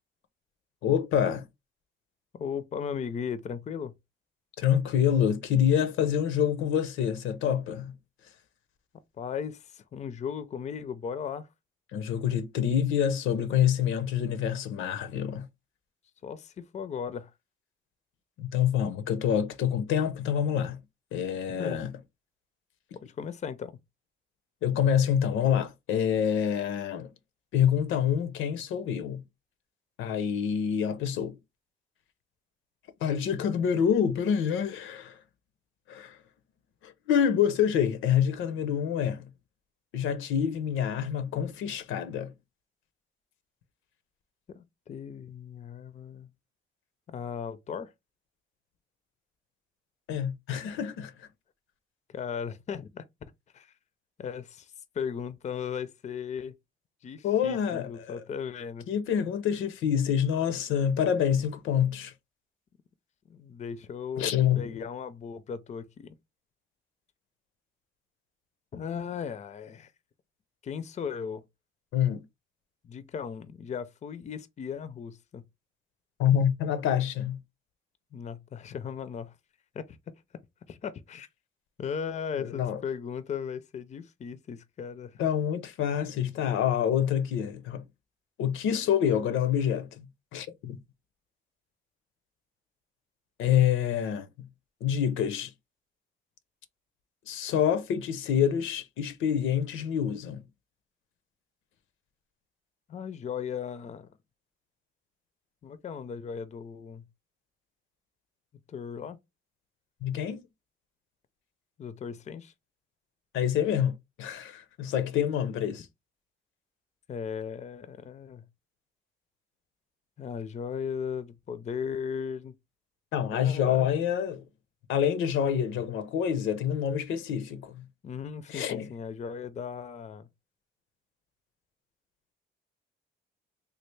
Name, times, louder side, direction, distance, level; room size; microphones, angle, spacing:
voice 1, 0.8-1.5 4.6-7.9 11.9-15.5 18.4-20.8 21.1-21.9 22.9-23.0 24.6-27.1 27.5-29.2 30.0-31.4 33.0-35.1 35.9-36.2 36.8-39.3 39.9-42.3 50.1-51.3 57.2-58.2 58.9-62.1 64.2-64.7 71.9-72.2 76.2-77.4 82.4-82.8 85.2-87.8 88.4-90.8 93.4-94.3 94.8-95.5 97.3-100.4 110.0-110.4 113.3-115.9 123.1-124.4 124.9-127.8 128.5-128.9, left 9 dB, 80° left, 0.6 m, -27 dB
voice 2, 2.3-3.9 9.2-11.5 16.2-17.3 21.6-21.8 23.0-23.7 44.5-46.3 47.1-47.9 52.1-53.0 53.5-53.7 54.2-54.7 54.9-56.5 57.0-58.9 63.3-64.3 64.6-66.1 68.7-69.9 70.6-71.4 72.8-75.4 78.1-79.3 79.7-80.0 80.7-81.3 81.8-85.1 102.9-104.1 105.6-107.1 108.7-109.2 111.8-112.5 117.1-118.4 120.2-122.5 123.3-123.9 128.0-130.3, left 7 dB, 35° left, 0.4 m, -37 dB
3.3 x 2.4 x 3.1 m
cardioid pair, 90°, 20 cm